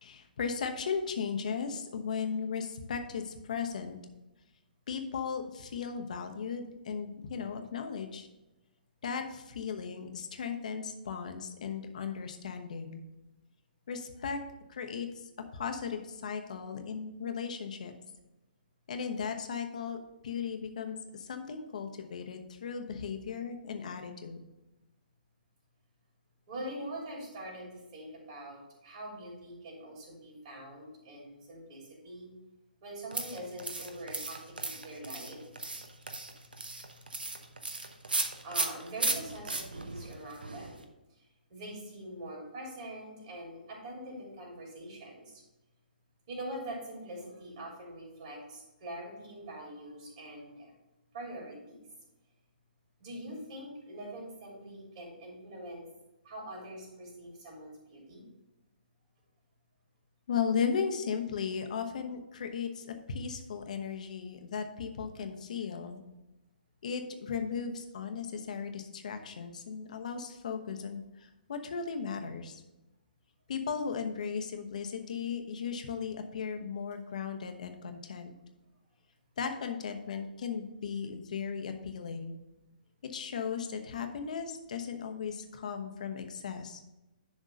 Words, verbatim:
Perception changes when respect is present. People feel valued and, you know, acknowledged. That feeling strengthens bonds and understanding. Respect creates a positive cycle in relationships. And in that cycle, beauty becomes something cultivated through behavior and attitude. Well, you know what? I've started to think about how beauty can also be found in simplicity. When someone doesn't overcomplicate their life, uh, there's a sense of peace around them. They seem more present and attentive in conversations. You know what? That simplicity often reflects clarity in values and priorities. Do you think living simply can influence how others perceive someone's beauty? While living simply often creates a peaceful energy that people can feel. It removes unnecessary distractions and allows focus on what truly matters. People who embrace simplicity usually appear more grounded and content. That contentment can be very appealing. It shows that happiness doesn't always come from excess.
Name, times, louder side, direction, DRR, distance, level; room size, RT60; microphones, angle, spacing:
voice 1, 0.0-4.0 4.9-8.3 9.0-13.0 13.9-14.4 14.7-17.9 18.9-24.4 60.3-66.0 66.8-72.6 73.5-78.3 79.4-82.4 83.0-86.9, left 6 dB, 50° left, 6 dB, 1.0 m, -36 dB
voice 2, 26.5-27.7 27.9-32.3 32.8-35.4 38.4-40.8 41.5-45.4 46.3-50.7 51.1-51.8 53.0-55.9 56.2-58.2, right 1 dB, 40° right, -2 dB, 3.0 m, -43 dB
sound 1, 33.1-40.8, right 2 dB, 70° right, 0.9 m, -36 dB
10.5 x 3.6 x 5.2 m, 1.0 s
figure-of-eight pair, 130°, 5 cm